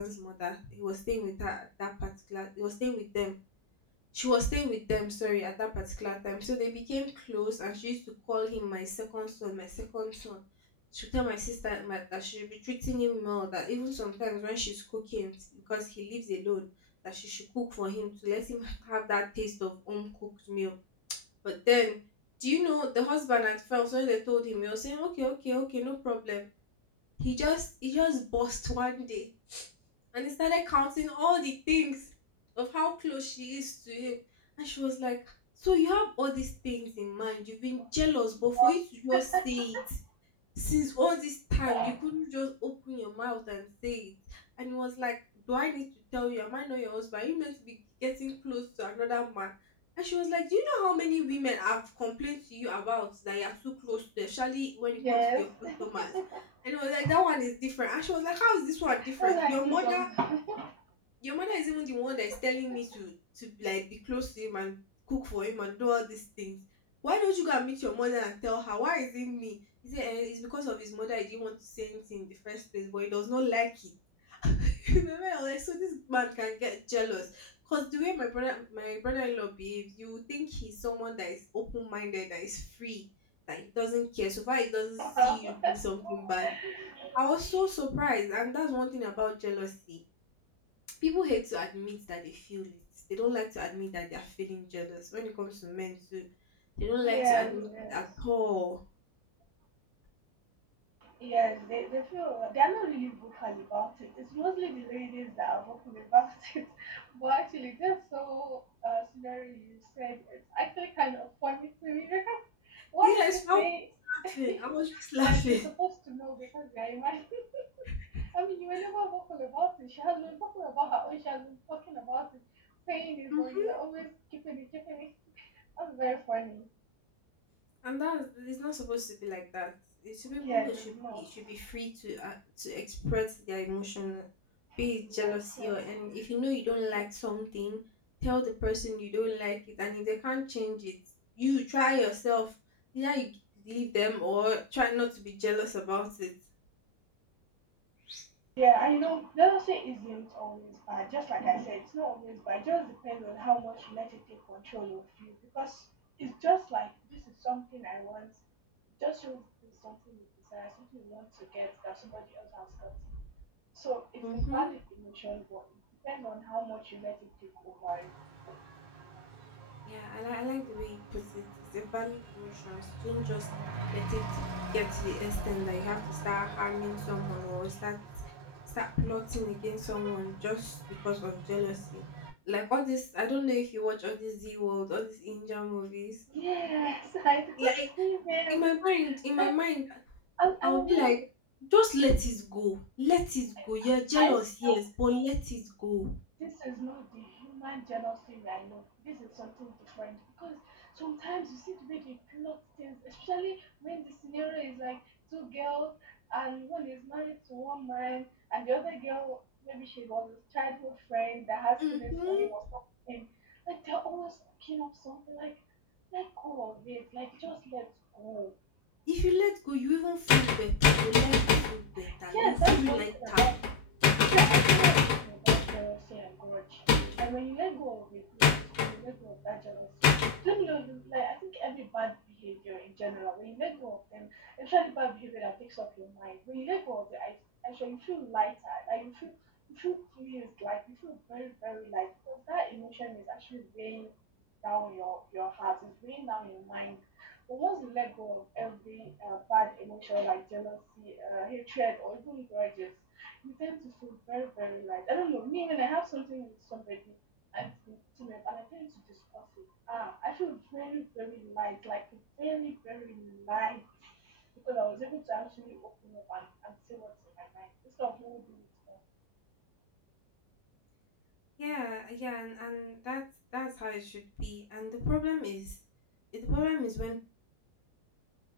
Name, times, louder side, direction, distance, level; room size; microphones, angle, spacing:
voice 1, 0.0-3.3 4.1-8.0 8.3-10.4 10.9-16.7 17.0-20.1 20.5-20.7 21.4-22.0 22.4-26.5 27.2-29.7 30.1-32.0 32.6-34.2 34.6-35.2 35.6-38.8 39.0-39.7 40.6-45.1 45.5-45.8 46.1-49.5 50.0-53.5 53.8-55.5 55.8-56.1 56.6-60.1 61.2-64.7 65.1-66.6 67.0-69.6 69.8-73.9 74.4-83.0 83.5-86.5 87.1-90.0 91.0-92.8 93.1-96.2 96.8-97.7 97.9-98.8 113.0-113.6 114.1-115.6 117.9-118.2 118.8-118.9 123.3-123.8 127.8-129.7 130.0-130.7 131.1-134.2 134.8-137.8 138.2-141.0 141.4-142.5 142.9-143.3 143.6-146.3 148.1-148.2 164.2-164.7 169.8-171.4 171.7-173.5 173.9-174.5 174.7-178.0 178.7-182.0 182.5-186.2 187.6-187.9 188.5-189.8 190.6-191.2 191.7-196.1 211.8-212.5 219.1-223.4 271.6-273.2 273.5-275.7 276.3-277.2, left 5 dB, 60° left, 1.0 m, -32 dB
voice 2, 55.0-56.4 57.0-57.1 58.9-60.7 85.0-85.8 86.0-87.2 97.0-98.0 101.0-112.4 112.7-113.8 114.2-114.6 115.2-115.4 115.8-117.9 118.1-122.3 122.9-124.1 124.4-125.1 125.4-125.5 125.8-126.7 130.4-131.3 135.1-135.8 148.6-155.8 156.2-157.2 157.4-158.3 159.0-159.4 159.8-160.2 160.5-162.9 163.8-165.6 166.0-167.2 167.6-168.1 168.5-168.6 186.3-187.7 188.0-188.6 189.4-189.5 190.4-191.1 194.1-194.4 194.6-194.7 195.1-195.2 196.4-205.0 205.3-208.3 208.5-209.4 209.7-212.6 213.1-213.2 213.7-214.3 214.6-215.5 216.1-217.9 218.1-218.5 221.9-223.5 224.3-230.2 230.4-237.4 237.6-239.3 239.8-244.1 244.6-252.9 253.2-257.0 257.5-258.9 259.3-259.4 259.9-262.0 262.4-264.1 264.7-267.1 267.4-267.7 268.0-269.0, right 6 dB, 70° right, 1.0 m, -34 dB
Truck / Accelerating revving vroom, 167.9-182.3, right 4 dB, 90° right, 1.3 m, -42 dB
sound 1, 220.3-221.8 222.7-223.0 223.4-223.8 224.0-225.8 226.9-227.4 228.4-228.9 230.0-230.4, left 6 dB, 85° left, 1.3 m, -25 dB
3.4 x 2.3 x 2.3 m
omnidirectional pair, 1.9 m